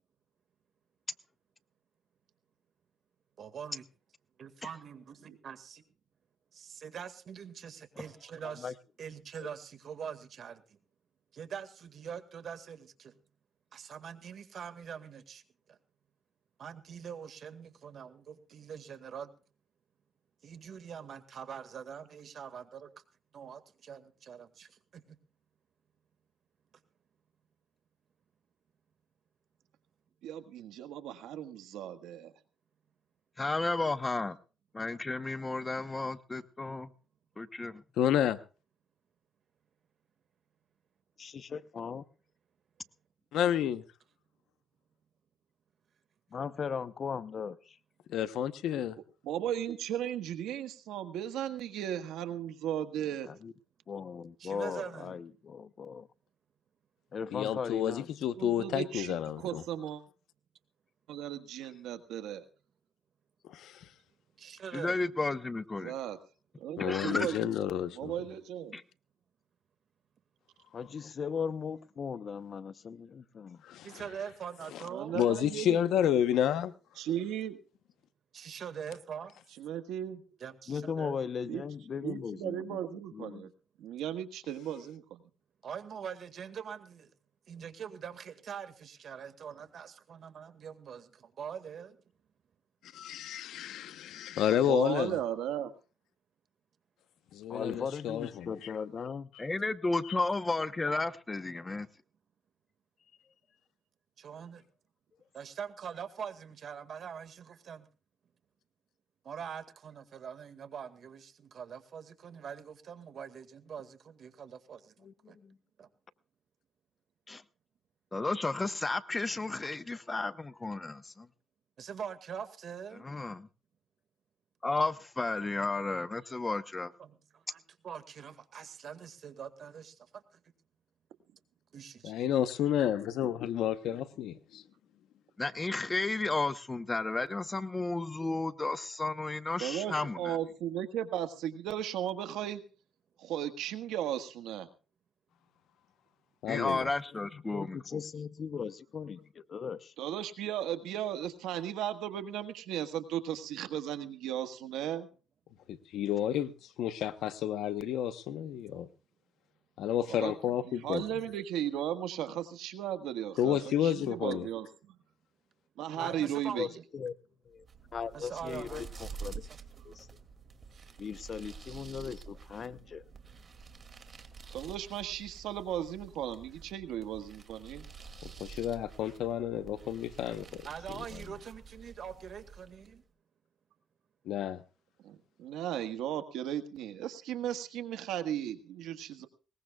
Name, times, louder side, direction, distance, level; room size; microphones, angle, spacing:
voice 1, 3.4-3.8 4.4-5.8 6.5-8.7 9.0-10.8 11.3-13.2 13.7-15.4 15.7-15.8 16.6-19.3 20.4-22.9 23.3-25.2 54.4-55.2 64.4-65.0 73.8-75.2 78.3-79.3 80.4-81.2 85.6-87.1 87.5-92.0 97.5-97.6 104.2-104.6 105.3-107.9 109.2-115.4 115.8-115.9 121.8-123.1 127.0-130.5 131.7-132.3 166.0-166.8 168.1-168.9 169.5-169.6 170.7-170.9 180.6-183.0, right 7 dB, 60° right, 1.9 m, -44 dB
voice 2, 8.4-8.7 9.4-9.5 41.2-42.0 46.3-47.8 53.3-53.5 53.9-56.1 57.1-58.1 70.7-73.6 80.7-82.8 83.1-83.5 97.5-99.3 115.0-115.6 147.3-149.9 166.0-166.1 166.5-167.1 167.5-167.7 167.9-169.4 169.8-170.1 171.0-173.0, left 6 dB, 50° left, 0.8 m, -38 dB
voice 3, 30.2-32.3 49.2-53.3 58.4-60.0 61.1-62.5 65.8-66.2 66.6-67.6 67.9-68.8 74.9-75.8 77.0-77.6 79.6-80.2 81.5-81.6 82.0-83.5 83.8-85.2 94.7-95.7 139.6-142.6 143.2-144.7 150.0-155.1 160.1-165.0 165.8-166.7 174.5-177.9 185.0-189.3, right 10 dB, 90° right, 1.5 m, -36 dB
voice 4, 33.4-34.4 34.7-36.9 37.4-37.8 64.7-65.9 66.8-67.3 68.7-68.8 99.4-101.9 117.3-117.4 118.1-121.3 123.0-123.5 124.6-126.9 135.4-140.4 146.5-148.0, left 3 dB, 20° left, 1.0 m, -33 dB
voice 5, 38.0-38.4 43.3-43.8 48.1-49.0 57.3-59.6 63.5-63.9 66.8-68.1 73.6-74.0 75.1-76.7 92.9-95.2 97.3-98.7 132.0-134.6 146.4-146.9 155.7-156.5 156.8-158.9 159.8-161.0 163.4-164.5 178.2-180.6 184.3-184.6, left 10 dB, 80° left, 0.9 m, -30 dB
sound 1, 167.5-183.0, right 5 dB, 40° right, 2.5 m, -49 dB
21.5 x 19.5 x 2.4 m
cardioid pair, 90°, 0 cm